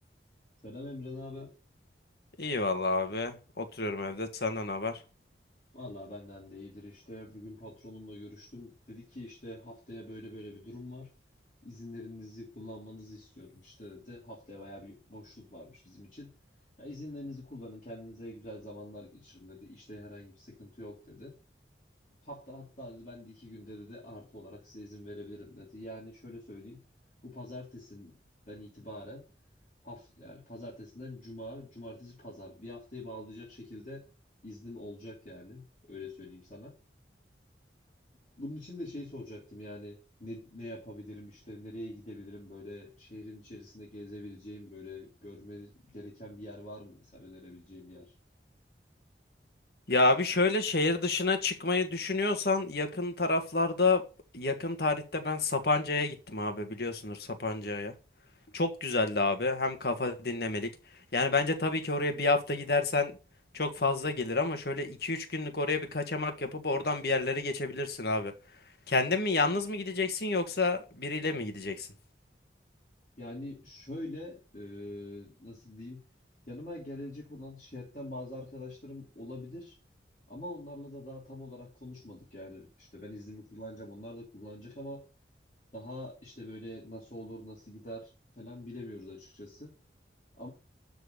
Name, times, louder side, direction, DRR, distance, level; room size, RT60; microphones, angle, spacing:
voice 1, 0.6-1.5 5.7-11.1 11.6-16.3 16.8-21.4 22.2-26.8 27.2-28.2 28.4-29.2 29.8-34.0 34.4-36.7 38.4-48.1 73.2-76.0 76.5-79.8 80.3-85.1 85.7-89.7 90.4-90.5, left 1 dB, 40° left, -5 dB, 3.1 m, -45 dB
voice 2, 2.4-5.0 49.9-54.0 54.3-57.9 58.5-60.7 61.1-63.2 63.5-68.3 68.9-71.9, left 3 dB, 60° left, 6 dB, 1.7 m, -29 dB
12.5 x 4.1 x 6.9 m, 0.33 s
head